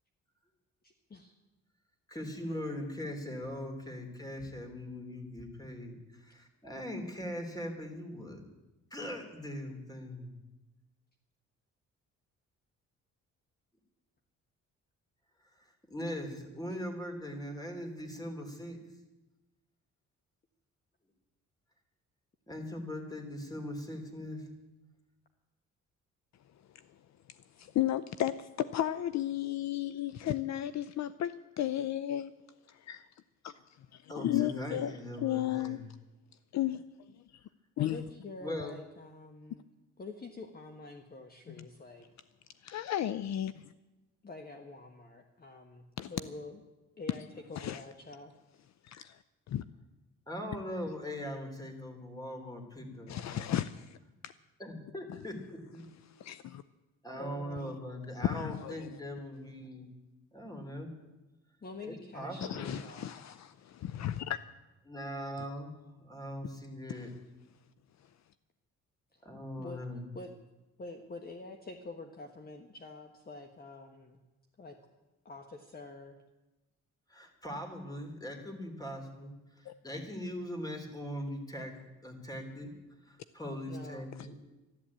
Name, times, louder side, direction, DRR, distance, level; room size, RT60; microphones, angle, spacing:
voice 1, 0.8-1.3 37.8-39.6 40.0-42.1 44.2-46.6 47.0-48.3 57.2-57.8 61.6-63.3 69.1-69.2 69.6-69.8 70.1-70.3 70.8-74.2 74.6-74.8 75.2-76.2 83.7-84.1, left 2 dB, 30° left, 4 dB, 1.5 m, -47 dB
voice 2, 2.1-8.4 8.9-10.3 15.9-18.8 22.5-24.5 34.1-35.8 38.4-38.8 50.3-53.6 54.6-55.9 57.0-59.9 60.3-60.9 61.8-62.8 64.9-67.1 69.2-70.1 77.1-81.8 82.0-82.7 83.0-84.3, equal, 10° left, 4 dB, 3.5 m, -40 dB
voice 3, 27.6-32.3 32.7-33.0 33.4-33.5 33.9-34.9 35.2-35.8 36.5-36.8 37.8-38.0 42.6-43.7 46.0-46.1 47.6-47.8 48.8-49.2 49.5-49.6 53.1-54.0 54.2-54.3 56.2-56.6 58.2-58.7 62.5-64.4 79.7-79.8, left 12 dB, 65° left, 14 dB, 0.6 m, -33 dB
13.0 x 12.5 x 8.6 m, 1.1 s
cardioid pair, 90°, 30 cm